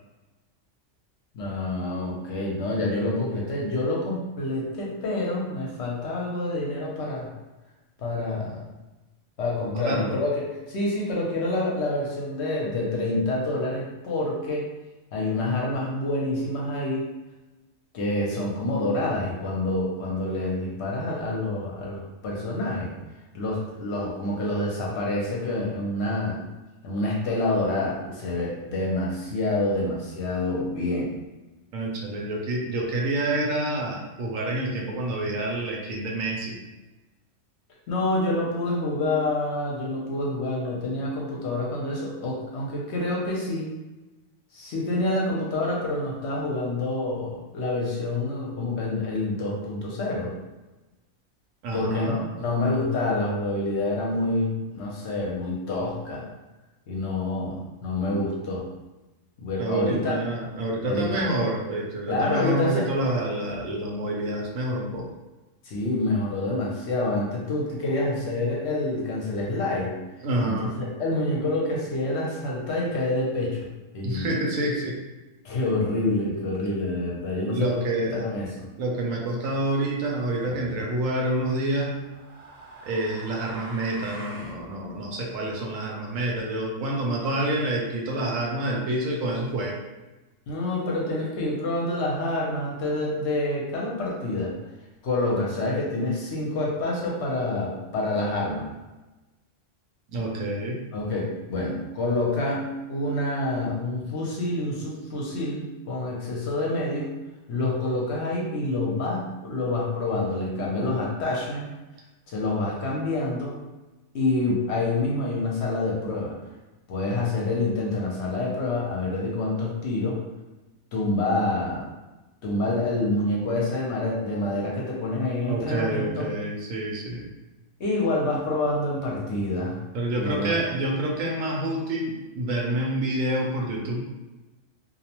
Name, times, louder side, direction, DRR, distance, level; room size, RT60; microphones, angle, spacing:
voice 1, 1.3-7.3 8.0-8.7 9.4-14.7 15.1-17.1 17.9-22.9 23.3-26.4 26.8-31.1 37.9-43.7 44.5-50.3 51.7-56.3 56.9-58.6 59.4-60.2 60.9-61.1 62.1-62.9 65.6-69.9 70.4-74.3 75.4-78.7 90.5-94.5 95.0-98.7 100.9-107.1 107.5-111.7 112.3-113.6 114.1-116.4 116.9-120.2 120.9-121.9 122.4-126.3 127.8-129.8 130.1-130.5, left 2 dB, 65° left, -3 dB, 0.8 m, -27 dB
voice 2, 9.6-10.1 31.7-36.6 51.6-52.2 59.6-65.1 70.2-70.7 74.0-75.0 77.5-78.2 78.8-82.0 82.8-89.8 100.1-100.8 125.5-127.2 129.9-134.0, right 1 dB, 85° right, -1 dB, 1.0 m, -28 dB
sound 1, 80.5-80.8 81.8-84.6, right 1 dB, 65° right, 0.7 m, -44 dB
2.6 x 2.0 x 2.8 m, 1.1 s
omnidirectional pair, 1.4 m